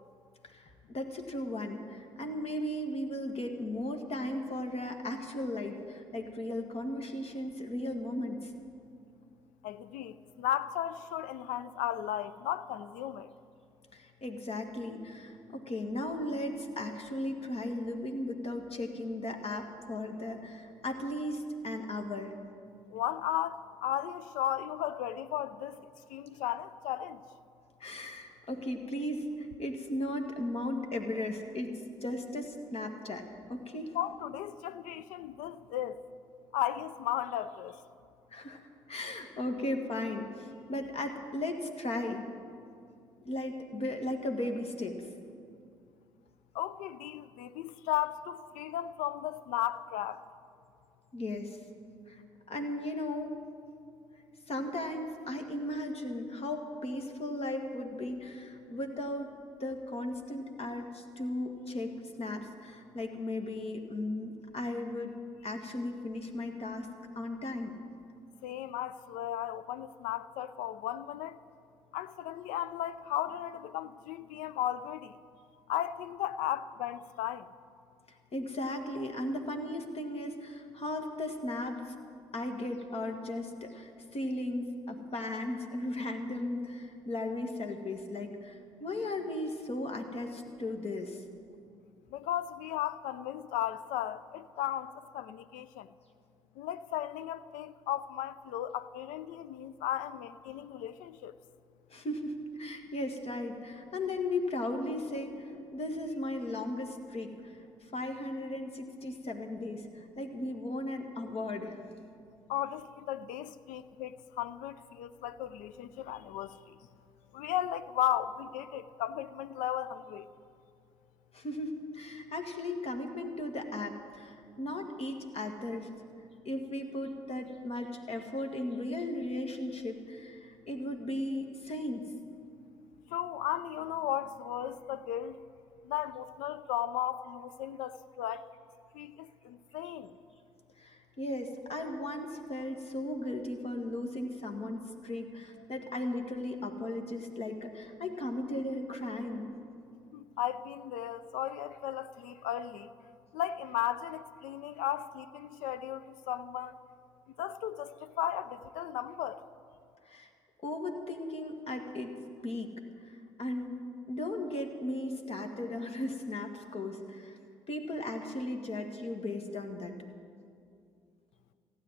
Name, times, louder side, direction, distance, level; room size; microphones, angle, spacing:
voice 1, 0.4-8.5 13.9-22.3 27.8-34.0 38.3-42.3 43.2-45.1 51.1-51.6 52.1-52.2 52.5-53.3 54.5-59.3 59.6-65.1 65.4-66.9 67.2-67.7 78.3-81.8 82.3-91.2 101.9-107.6 107.9-111.8 121.3-125.9 126.5-132.0 140.8-149.5 160.1-160.3 160.6-162.1 162.4-162.7 163.0-163.8 164.1-167.4 167.7-169.9, left 1 dB, 45° left, 1.9 m, -36 dB
voice 2, 9.6-13.3 22.9-25.8 26.1-27.2 33.9-36.0 36.5-37.8 46.5-50.2 68.4-71.4 71.9-75.2 75.7-77.5 92.1-95.9 96.6-101.4 112.5-116.8 117.3-120.3 133.1-135.4 135.8-138.5 138.9-140.2 150.1-152.9 153.3-156.8 157.4-159.4, left 12 dB, 70° left, 0.5 m, -35 dB
15.5 x 9.0 x 9.2 m
hypercardioid pair, 45°, 14 cm